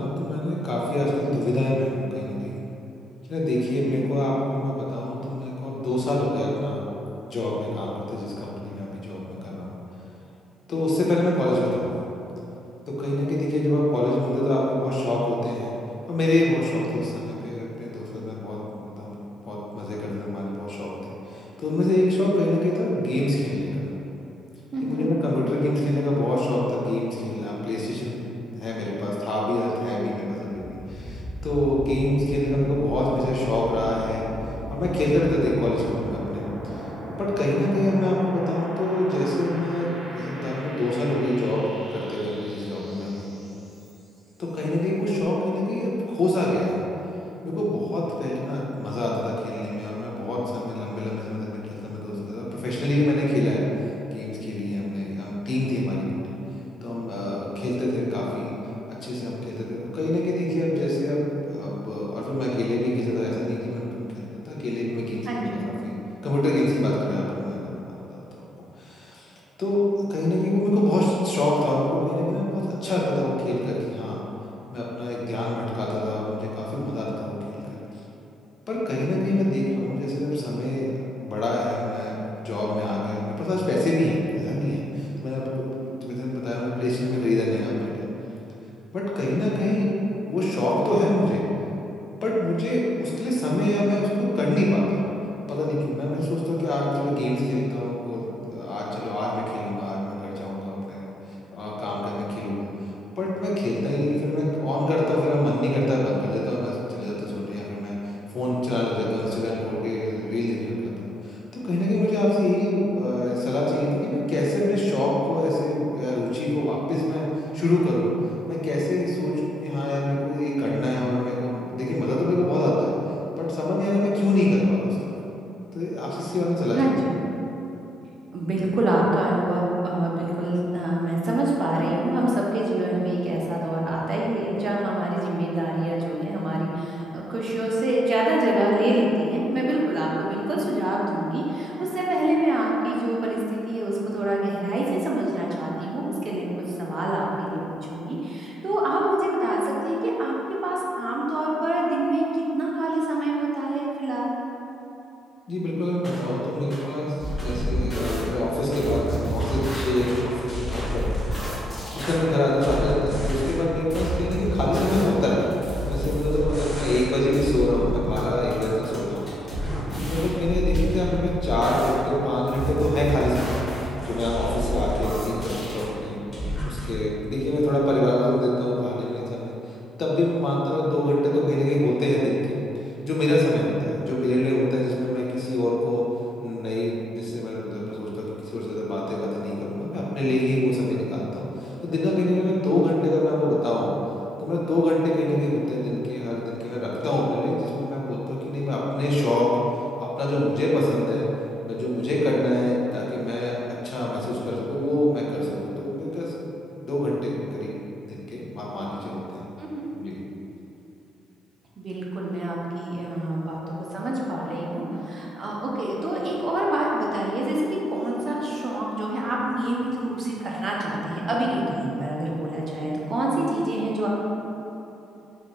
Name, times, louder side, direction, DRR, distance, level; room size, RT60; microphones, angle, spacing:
voice 1, 0.0-2.6 3.3-6.8 7.3-9.7 10.7-11.9 12.9-15.7 16.1-19.2 19.5-23.9 24.8-28.2 28.6-34.3 34.7-36.8 37.2-41.6 41.9-43.3 44.4-46.8 47.4-53.6 54.1-56.3 56.8-58.5 58.9-65.9 66.2-69.3 69.6-74.2 74.7-77.8 78.7-88.0 88.9-91.4 92.2-95.0 95.5-101.1 101.5-102.9 103.2-117.3 117.5-118.1 118.5-122.9 123.4-125.2 125.7-127.1 155.5-161.3 161.9-165.5 165.9-169.3 170.0-173.6 174.0-176.2 176.6-182.6 183.1-186.1 186.4-193.9 194.4-199.6 200.0-201.3 201.6-206.3 206.8-207.8 208.1-209.4 209.9-210.2, left 1 dB, 50° left, -4 dB, 0.7 m, -25 dB
voice 2, 3.6-4.0 24.7-25.1 65.3-65.6 126.7-127.1 128.3-146.5 146.8-150.3 150.6-152.2 152.5-154.3 209.6-209.9 211.8-224.1, right 1 dB, 50° right, -3 dB, 0.7 m, -26 dB
sound 1, 30.5-44.3, equal, 70° right, 1.0 m, -37 dB
sound 2, 156.0-156.3 156.7-156.9 157.4-157.7 158.0-159.1 159.4-159.7 160.0-160.3 160.7-162.9 163.2-164.2, equal, ahead, 1.1 m, -39 dB
sound 3, 157.2-158.2 158.8-162.1 162.6-163.5 163.9-165.1 165.4-167.1 167.3-168.2 168.5-171.9 172.5-175.8 176.3-176.9, equal, 20° left, 1.3 m, -29 dB
4.1 x 2.5 x 3.2 m, 3.0 s
cardioid pair, 90°, 0 cm